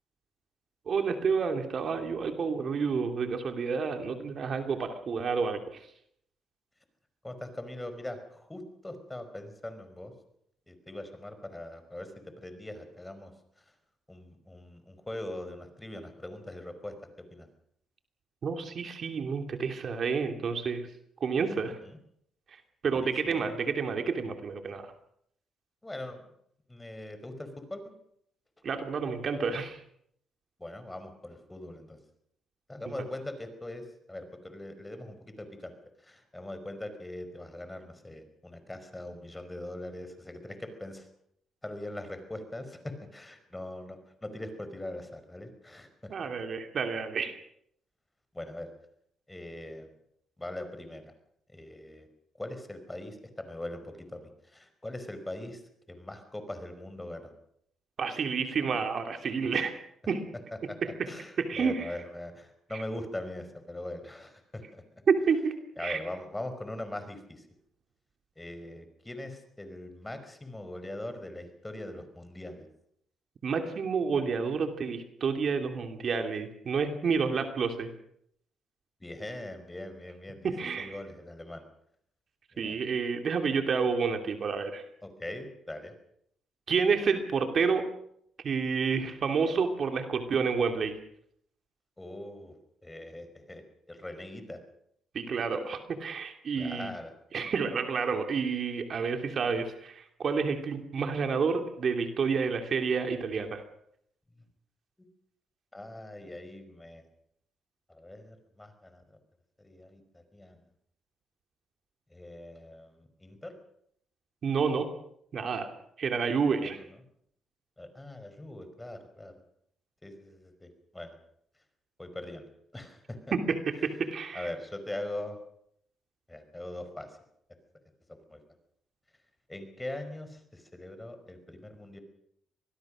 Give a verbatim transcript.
Hola Esteban, estaba yo algo aburrido de casualidad. ¿No tendrás algo para jugar o algo? ¿Cómo estás, Camilo? Mirá, justo estaba pensando en vos y te iba a llamar para, para ver si te prendías a que hagamos un, un- un juego de unas trivias, unas preguntas y respuestas. ¿Qué opinas? No, sí, sí, me interesa, ¿eh? Entonces, comienza. ¿Mm? Pero ¿de qué tema? Buenísimo. ¿De qué tema? ¿De qué tema primero que nada? Bueno, eh, ¿te gusta el fútbol? Claro, claro, me encanta. Bueno, vamos por el fútbol entonces. Hagamos de cuenta que esto es, a ver, porque le, le demos un poquito de picante. Hagamos de cuenta que te vas a ganar, no sé, una casa, un millón de dólares, o sea que tenés que pensar bien las respuestas. No, no, no tires por tirar al azar, ¿vale? Ah, dale, dale, dale. Bueno, a ver, eh, va la primera. Eh, ¿cuál es el país? Esta me duele un poquito a mí. ¿Cuál es el país que más copas del mundo ganó? Facilísima, Brasil. Bueno, a ver, me- no me gusta a mí esa, pero bueno. A ver, vamos, vamos con una más difícil. Eh, ¿quién es el máximo goleador de la historia de los mundiales? Máximo goleador de la historia de los mundiales. No es Miroslav Klose. Bien, bien, bien, bien. Dieciséis goles el alemán. Sí, Bien. eh, déjame yo te hago una a ti para ver. Ok, dale. ¿Quién es el portero que es famoso por la escorpión en Wembley? Uh, eh, el Reneguita. Sí, claro. Y Claro. claro, claro. Y a ver si sabes, ¿cuál es el club más ganador de la historia de la serie italiana? Ay, ahí me. A ver, más ganador de la serie A italiana. Eh, ¿Inter? No, no, nada. Era la No, Juve. no. Ah, la Juve, claro, claro. Sí, sí, sí, sí, sí. Bueno, voy perdiendo. A ver, yo te hago. Mira, te hago dos fáciles. Estas estas son muy fáciles. ¿En qué año se celebró el primer mundial?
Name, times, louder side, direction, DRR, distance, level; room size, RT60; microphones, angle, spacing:
voice 1, 0.9-5.8 18.4-20.9 21.2-21.8 22.8-24.9 28.6-29.8 46.1-47.3 58.0-59.7 60.1-60.3 60.8-61.1 61.4-61.9 65.1-65.5 65.8-66.0 73.4-77.9 80.4-80.9 82.6-84.8 86.7-87.9 88.4-91.0 95.1-96.9 97.3-103.6 114.4-114.9 115.3-115.7 116.0-116.8 123.3-124.5, right 5 dB, 55° right, 5 dB, 2.9 m, -29 dB
voice 2, 7.2-10.1 10.7-13.7 14.1-17.0 17.3-17.5 21.8-22.0 22.9-23.5 25.8-26.2 26.7-27.8 30.6-32.0 32.7-41.1 41.6-46.3 48.3-48.7 49.3-49.9 50.4-51.1 51.5-52.1 52.4-55.6 55.9-57.3 59.5-59.7 60.5-60.8 61.1-64.8 65.8-67.5 68.4-72.7 79.0-81.6 82.5-82.8 85.0-85.9 92.0-92.5 92.8-94.6 96.6-97.1 104.4-104.5 105.7-107.0 107.9-109.2 109.6-110.6 112.1-113.5 116.6-116.8 117.8-119.3 120.0-121.2 122.0-122.5 122.7-123.3 124.3-125.4 126.3-127.2 128.1-128.4 129.5-132.0, left 1 dB, 15° left, 9 dB, 5.0 m, -41 dB
25.0 x 19.5 x 6.5 m, 0.70 s
cardioid pair, 90°, 0 cm